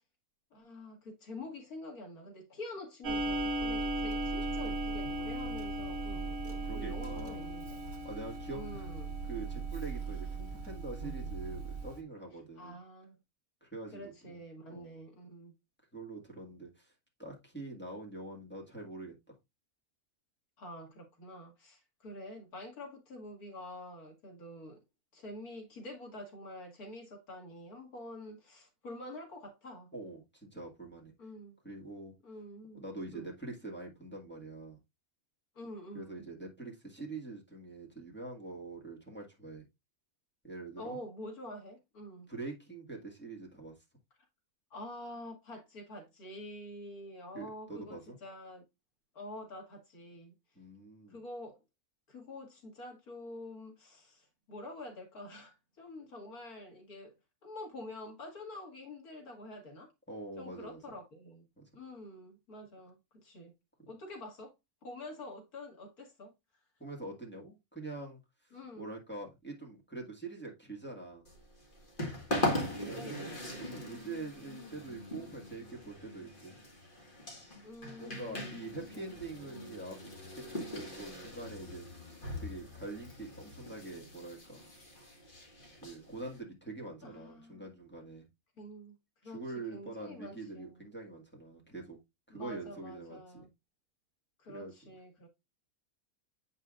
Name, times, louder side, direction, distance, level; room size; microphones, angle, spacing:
voice 1, 0.5-7.8 8.5-9.2 12.6-13.2 13.9-15.5 20.6-24.8 25.1-29.9 31.2-31.6 32.2-32.8 33.1-33.3 35.5-36.3 40.8-42.3 44.7-48.6 49.1-50.3 51.1-51.6 52.1-57.1 57.4-59.9 60.4-61.5 61.7-63.5 63.9-64.5 64.8-66.3 68.5-68.9 72.4-73.6 77.6-78.6 78.9-79.1 87.0-87.7 88.6-89.0 89.2-89.4 89.7-90.8 92.3-93.5 94.4-95.3, left 1 dB, 85° left, 2.5 m, -47 dB
Clock, 3.0-12.0, right 2 dB, 60° right, 1.5 m, -37 dB
voice 2, 6.5-7.5 8.0-8.9 9.3-12.8 13.6-14.4 14.7-15.0 15.9-16.9 17.2-19.2 29.9-31.1 31.6-32.1 32.7-34.8 35.9-39.6 40.4-41.0 42.3-43.7 47.3-48.2 50.6-51.2 60.1-60.8 61.6-61.7 66.8-71.3 72.9-76.6 78.0-81.9 82.4-84.6 85.8-88.3 89.2-92.0 92.3-93.5 94.5-94.7, right 3 dB, 5° left, 1.8 m, -45 dB
sound 1, 71.2-86.4, left 1 dB, 35° left, 2.0 m, -40 dB
8.1 x 5.5 x 2.4 m
omnidirectional pair, 1.5 m